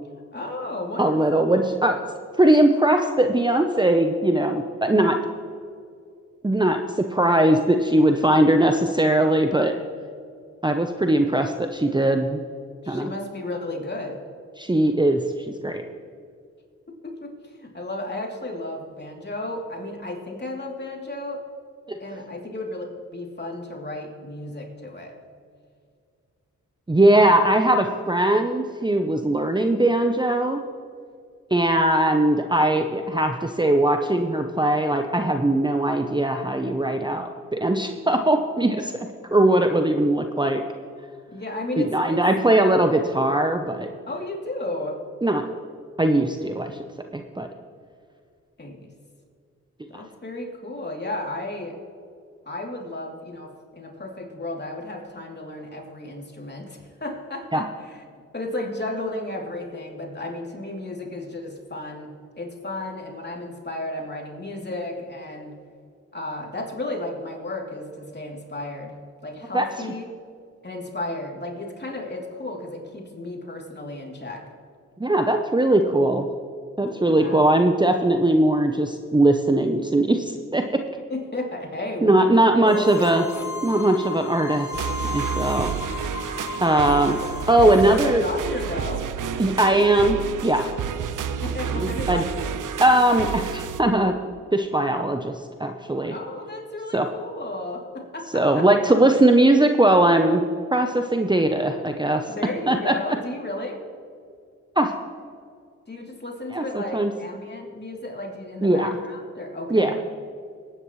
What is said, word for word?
Oh, a little, which I was pretty impressed that Beyonce, you know, not not surprised that she would find her necessarily, but I was pretty impressed that she did. She Kinda. must be really good. She is. She's great. I love it. I actually love banjo. I mean, I think I love banjo, and I think it would really be fun to write music to it. Yeah, I had a friend who was learning banjo, and I have to say, watching her play, like, I have no idea how you write out banjo music or what it would even look like. Yeah, I mean, You know, it's I, I it's. play a little guitar, but Oh, you do. not, I used to, I should say, but Nice. yeah. That's very cool. Yeah, I I would love, you know, in a perfect world, I would have time to learn every instrument. Yeah. But it's like juggling everything. But I mean, to me, music is just fun. It's fun, and when I'm inspired, I'm writing music, and uh, that's really like my work is to stay inspired, like That's healthy and inspired. Like it's kind of it's cool because it keeps me personally in check. Yeah, that's really cool. That's really Yeah. cool. I'm definitely more just listening to music. Hey, we Not can not much of a not much of an artist myself. Um, oh, You're a good another author, though. I am, yeah. What is I, it? um, I'm a fish biologist actually. Oh, that's really So cool. so like to listen to music while I'm processing data, I guess. There you go. Do you really? Ah, Do you just listen to yeah, it like sometimes. ambient music, like do you in the Yeah, background? Or Yeah. okay.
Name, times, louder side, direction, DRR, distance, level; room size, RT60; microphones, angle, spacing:
voice 1, 0.3-1.6 12.8-14.2 17.0-21.4 22.0-25.1 41.3-42.2 44.1-45.0 48.6-48.9 49.9-51.8 52.4-58.0 58.3-65.6 66.1-70.0 70.6-74.4 76.8-77.4 81.1-83.2 86.7-87.3 87.6-89.0 91.4-92.5 96.1-98.7 102.3-103.8 105.9-109.9, left 2 dB, 35° left, -1 dB, 3.2 m, -33 dB
voice 2, 1.0-2.0 2.4-5.2 6.4-9.7 10.6-12.4 12.9-13.1 14.6-15.8 21.9-22.0 26.9-30.6 31.5-40.6 41.8-43.9 45.2-45.4 46.0-46.7 47.1-47.5 49.9-50.0 57.5-57.6 69.5-69.7 75.0-76.3 76.8-80.8 82.0-83.2 83.6-84.7 85.0-85.7 86.6-87.1 87.5-88.2 89.4-90.7 91.7-92.2 92.8-94.1 94.5-96.1 96.9-97.1 98.3-100.4 100.7-102.3 102.7-102.9 104.8-104.9 106.5-107.1 108.6-108.9 109.7-109.9, right 1 dB, 15° right, 5 dB, 0.8 m, -20 dB
sound 1, 82.7-88.2, left 3 dB, 70° left, 2.0 m, -35 dB
sound 2, 84.7-93.8, right 7 dB, 80° right, 0.6 m, -30 dB
19.5 x 9.8 x 3.2 m, 2.2 s
cardioid pair, 45°, 31 cm